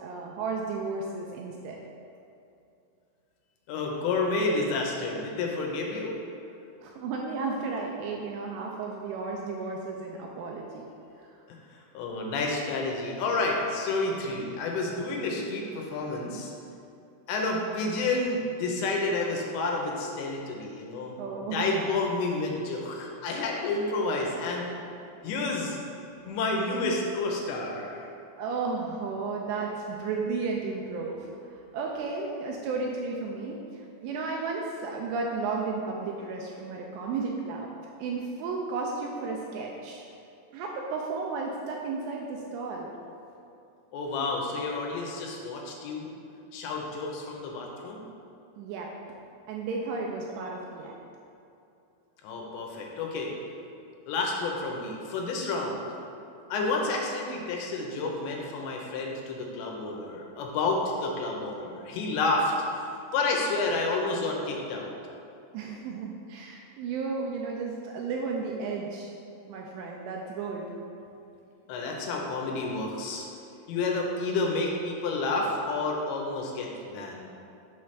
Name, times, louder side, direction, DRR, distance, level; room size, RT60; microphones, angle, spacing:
voice 1, 0.0-1.8 6.8-10.8 21.2-21.7 28.4-37.7 38.0-40.0 40.5-42.9 48.6-48.9 49.5-51.0 65.5-69.1 69.5-70.8, right 4 dB, 85° right, -1 dB, 2.5 m, -33 dB
voice 2, 3.7-6.2 11.7-16.5 17.3-21.2 21.5-24.7 25.2-25.8 26.3-28.1 43.9-46.1 46.5-48.0 52.2-53.3 54.1-55.8 56.5-64.9 71.7-73.3 73.7-77.3, left 3 dB, 80° left, 0 dB, 2.9 m, -30 dB
6.8 x 5.6 x 3.2 m, 2.6 s
omnidirectional pair, 5.3 m